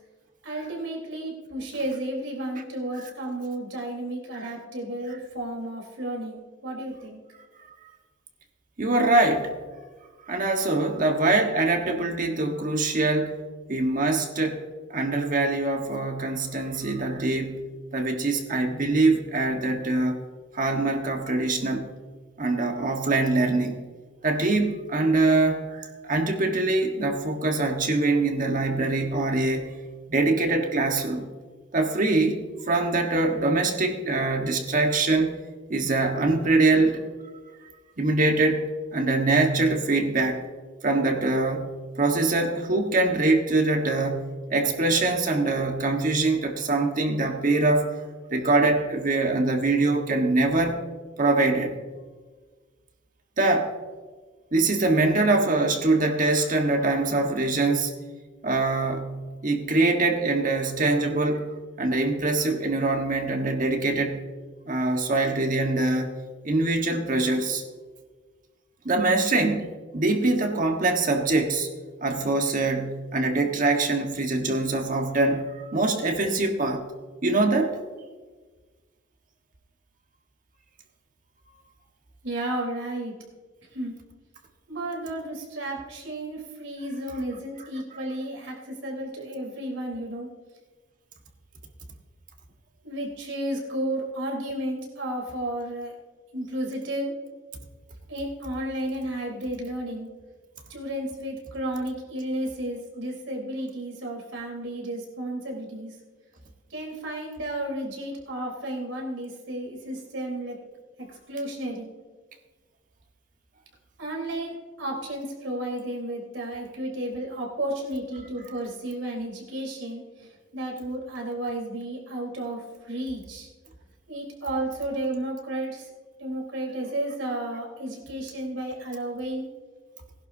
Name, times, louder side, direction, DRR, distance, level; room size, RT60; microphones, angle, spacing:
voice 1, 0.4-7.2 82.2-83.2 83.7-83.9 84.7-90.3 92.8-95.9 96.3-97.2 98.1-100.1 100.7-106.0 106.7-110.6 111.0-111.9 114.0-123.5 124.1-125.9 126.2-129.5, right 1 dB, 85° right, -1 dB, 3.8 m, -32 dB
voice 2, 8.8-9.5 10.3-13.4 13.7-14.6 14.9-17.6 17.9-20.2 20.5-21.9 22.4-23.8 24.2-29.7 30.1-31.3 31.7-32.4 32.7-35.3 35.7-37.0 38.0-40.4 40.8-47.9 48.3-50.8 51.2-51.8 53.4-53.7 54.5-57.9 58.4-61.5 61.8-64.2 64.7-66.2 66.4-67.6 68.8-69.7 69.9-71.7 72.0-76.8 77.2-77.8, right 2 dB, 45° right, 3 dB, 1.4 m, -23 dB
19.0 x 11.5 x 2.8 m, 1.4 s
head